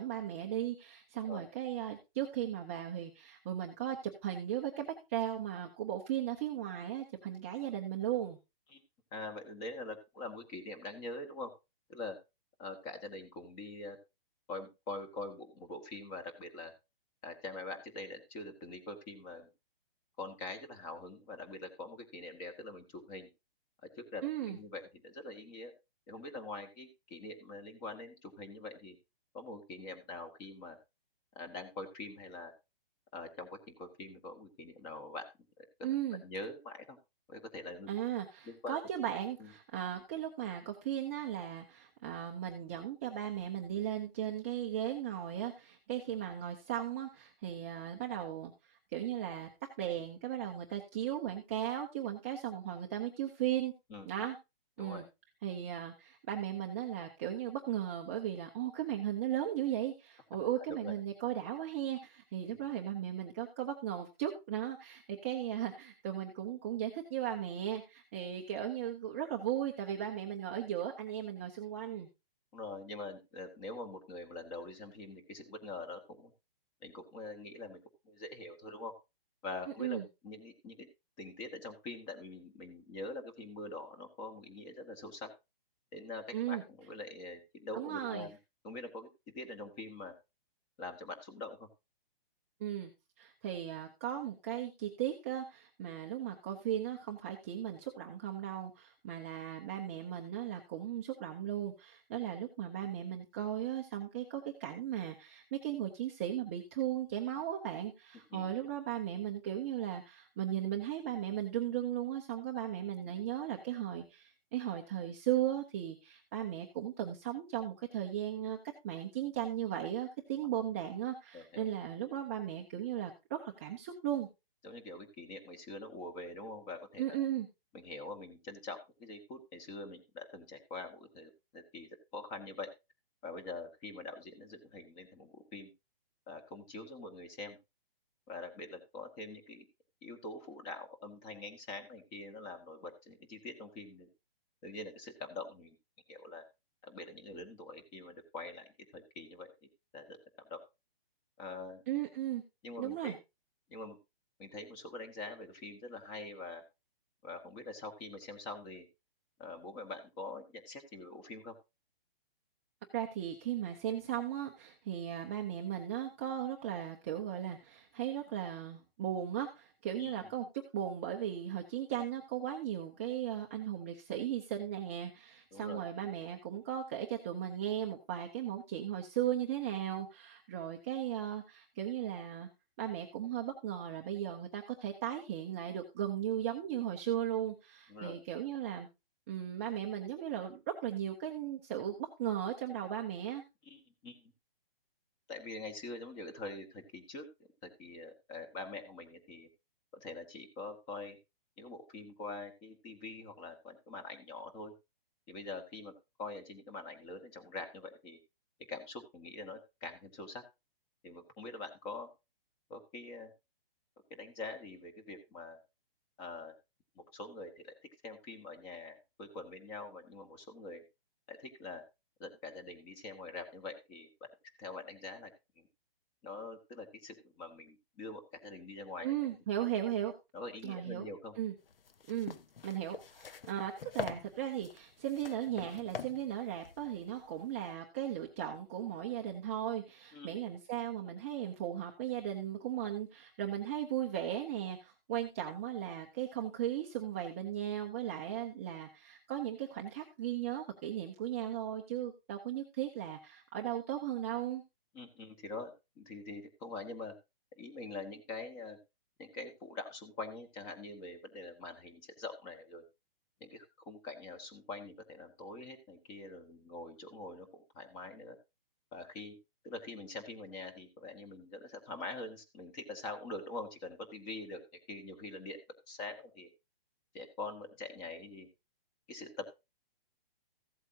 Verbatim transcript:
ba mẹ đi, xong rồi Rồi. cái, a, trước khi mà vào thì tụi mình có chụp hình với với cái background mà của bộ phim ở phía ngoài á, chụp hình cả gia đình mình luôn. Ừm, à, vậy là đấy là là cũng là một cái kỷ niệm đáng nhớ ấy, đúng không? Tức là, ờ, cả gia đình cùng đi, a, coi coi coi bộ một bộ phim và đặc biệt là, à, cha mẹ bạn trước đây đã chưa được từng đi coi phim mà con cái rất là hào hứng và đặc biệt là có một cái kỷ niệm đẹp, tức là mình chụp hình ở trước rạp phim Ừm. như vậy thì nó rất là ý nghĩa. Thì không biết là ngoài cái kỷ niệm mà liên quan đến chụp hình như vậy thì có một cái kỷ niệm nào khi mà, à, đang coi phim hay là, ờ, trong quá trình coi phim thì có một kỷ niệm nào mà bạn, ờ, có thể bạn Ừm. nhớ mãi không? Mới có thể là À, liên quan có đến chứ cái bạn. ừm. Ờ, cái lúc mà coi phim á là, ờ, mình dẫn cho ba mẹ mình đi lên trên cái ghế ngồi á, cái khi mà ngồi xong á thì, ờ, bắt đầu, kiểu như là, tắt đèn, cái bắt đầu người ta chiếu quảng cáo, chiếu quảng cáo xong một hồi người ta mới chiếu phim, Ừm, đó. đúng Ừm, rồi. thì, ờ, ba mẹ mình á là, kiểu như, bất ngờ bởi vì là "Ô, cái màn hình nó lớn dữ vậy? Ồi ôi, cái Đúng màn rồi. hình này coi đã quá he!" Thì lúc đó thì ba mẹ mình có có bất ngờ một chút, đó, thì cái, a, tụi mình cũng cũng giải thích với ba mẹ, thì, kiểu như, cũng rất là vui tại vì ba mẹ mình ngồi ở giữa, anh em mình ngồi xung quanh. Đúng rồi, nhưng mà, ờ, nếu mà một người mà lần đầu đi xem phim thì cái sự bất ngờ đó cũng mình cũng, ơ, nghĩ là mình cũng dễ hiểu thôi, đúng không? Và Ừm, không biết là ừm. những cái những cái tình tiết ở trong phim tại vì mình mình nhớ là cái phim Mưa Đỏ nó có một ý nghĩa rất là sâu sắc đến, a, cách Ừm. mạng với lại, ờ, chiến đấu Đúng của Việt rồi. Nam. Không biết là có cái chi tiết nào trong phim mà làm cho bạn xúc động không? Ừm, thì, à, có một cái chi tiết á, mà lúc mà coi phim á, không phải chỉ mình xúc động không đâu, mà là ba mẹ mình á là cũng xúc động luôn. Đó là lúc mà ba mẹ mình coi á, xong cái có cái cảnh mà mấy cái người chiến sĩ mà bị thương chảy máu á bạn. Ừm, ừm. Rồi lúc đó ba mẹ mình, kiểu như là, mình nhìn mình thấy ba mẹ mình rưng rưng luôn á, xong cái ba mẹ mình lại nhớ là cái hồi cái hồi thời xưa á, thì ba mẹ cũng từng sống trong một cái thời gian, ơ, cách mạng chiến tranh như vậy á, cái tiếng bom đạn á, Rồi, nên hiểu. là lúc đó ba mẹ, kiểu như là, rất là cảm xúc luôn. Giống như, kiểu, cái kỷ niệm ngày xưa nó ùa về, đúng không? Và có thể Ừm, là ừm. mình hiểu và mình trân trọng những cái giây phút ngày xưa mình đã từng trải qua một cái thời thời kỳ rất khó khăn như vậy. Và bây giờ khi mà đạo diễn đã dựng hình lên thành một bộ phim và công chiếu cho mọi người xem, và đặc biệt là có thêm những cái yếu tố phụ đạo, âm thanh, ánh sáng này kia nó làm nổi bật cho những cái chi tiết trong phim thì tự nhiên là cái sự cảm động mình mình hiểu là đặc biệt là những người lớn tuổi khi mà được quay lại cái thời kỳ như vậy thì là rất là cảm động. Ờ, Ừm, ừm, nhưng mà đúng mình rồi. thấy nhưng mà mình thấy một số cái đánh giá về cái phim rất là hay và và không biết là sau khi mà xem xong thì, ờ, bố mẹ bạn có nhận xét gì về bộ phim không? Thật ra thì khi mà xem xong á, thì, à, ba mẹ mình á có rất là, kiểu, gọi là, thấy rất là buồn á, kiểu như là, Ừm. có một chút buồn bởi vì hồi chiến tranh á có quá nhiều cái, ơ, anh hùng liệt sĩ hy sinh nè. Đúng Xong rồi. rồi ba mẹ cũng có kể cho tụi mình nghe một vài cái mẩu chuyện hồi xưa như thế nào, rồi cái, ơ, kiểu như là, ba mẹ cũng hơi bất ngờ là bây giờ người ta có thể tái hiện lại được gần như giống như hồi xưa luôn. Đúng rồi. Thì, kiểu như là, ừm, ba mẹ mình giống như là rất là nhiều cái sự bất ngờ ở trong đầu ba mẹ á. Ừm, ừm. Tại vì ngày xưa giống kiểu cái thời thời kỳ trước, thời kỳ, ờ, ờ, ba mẹ của mình ấy thì có thể là chỉ có coi những cái bộ phim qua cái ti vi hoặc là qua những cái màn ảnh nhỏ thôi. Thì bây giờ khi mà coi ở trên những cái màn ảnh lớn ở trong rạp như vậy thì cái cảm xúc mình nghĩ là nó càng thêm sâu sắc. Thì mà không biết là bạn có có cái, a, có cái đánh giá gì về cái việc mà, ờ, một số người thì lại thích xem phim ở nhà quây quần bên nhau và nhưng mà một số người lại thích là dẫn cả gia đình đi xem ngoài rạp như vậy thì bạn theo bạn đánh giá là, ừm, nó tức là cái sự mà mình đưa một cả gia đình đi ra ngoài như vậy Ừm, thì hiểu, hiểu, hiểu. nó có ý nghĩa Rồi, hơn hiểu. nhiều không? Ừm, ừm, mình hiểu. Ờ, tức là thực ra thì xem phim ở nhà hay là xem phim ở rạp á thì nó cũng là cái lựa chọn của mỗi gia đình thôi, Ừm. miễn làm sao mà mình thấy phù hợp với gia đình của mình, rồi mình thấy vui vẻ nè. Quan trọng á là cái không khí sum vầy bên nhau, với lại á là có những cái khoảnh khắc ghi nhớ và kỷ niệm của nhau thôi, chứ đâu có nhất thiết là ở đâu tốt hơn đâu. Ừm, ừm, thì đó, thì thì không phải nhưng mà ý mình là những cái, a, những cái phụ đạo xung quanh ấy, chẳng hạn như về vấn đề là màn hình sẽ rộng này, rồi những cái khung cảnh nào xung quanh thì có thể làm tối hết này kia, rồi ngồi chỗ ngồi nó cũng thoải mái nữa. Và khi tức là khi mình xem phim ở nhà thì có vẻ như mình rất là sẽ thoải mái hơn, s mình thích là sao cũng được, đúng không? Chỉ cần có ti vi được, nhiều khi nhiều khi là điện bật sáng thì trẻ con vẫn chạy nhảy thì cái sự tập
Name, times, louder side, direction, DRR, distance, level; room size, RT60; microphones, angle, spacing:
voice 1, 0.0-4.0 4.2-8.4 24.2-24.6 35.8-36.2 37.9-49.5 49.8-53.7 54.1-54.4 54.8-55.0 55.4-72.1 79.8-80.1 86.3-86.6 87.7-88.3 92.6-92.9 93.2-118.6 118.8-124.3 127.0-127.5 151.9-152.4 152.8-153.2 162.9-182.5 182.8-188.9 189.3-193.4 229.0-230.1 230.6-231.1 231.4-231.5 232.1-232.4 232.6-254.6, right 11 dB, 15° right, 1 dB, 0.5 m, -37 dB
voice 2, 9.1-11.5 11.9-12.2 12.6-14.0 14.5-16.7 17.2-19.5 20.2-23.3 23.9-25.7 26.1-29.0 29.3-30.8 31.3-32.5 33.1-35.3 35.6-35.7 36.1-37.0 37.3-37.9 38.4-38.8 39.4-39.5 46.1-46.2 53.9-54.1 54.8-55.0 60.7-60.9 62.5-62.6 72.5-76.3 76.8-77.8 78.0-78.9 79.4-80.9 81.2-85.3 85.9-88.4 88.6-89.1 89.3-90.1 90.8-91.7 108.3-108.5 121.3-121.7 124.6-127.2 127.7-132.7 133.2-135.7 136.3-137.6 138.3-139.7 140.0-144.1 144.6-145.8 146.1-146.4 146.8-149.5 149.9-150.2 150.5-150.6 151.4-151.8 152.6-153.2 153.7-154.0 154.4-156.6 157.2-158.9 159.4-161.5 169.9-170.3 175.5-175.8 187.9-188.2 193.6-194.3 195.3-197.3 197.6-199.5 199.9-201.2 201.6-204.7 205.3-205.9 206.2-208.2 208.7-210.4 211.0-212.1 212.7-213.3 214.1-215.6 216.2-216.5 216.9-217.7 218.0-220.8 221.3-221.8 222.2-224.3 224.6-225.7 226.2-229.1 230.3-231.3 240.1-240.3 254.9-257.1 257.6-258.8 259.2-262.8 263.4-268.4 268.9-269.4 269.6-274.6 274.9-275.6 275.9-276.5 277.1-278.5 279.1-279.5, left 2 dB, 20° left, 8 dB, 1.4 m, -45 dB
sound 1, 231.7-237.7, left 6 dB, 65° left, 1.0 m, -45 dB
15.0 x 8.1 x 2.7 m, 0.25 s
hypercardioid pair, 160°, 30 cm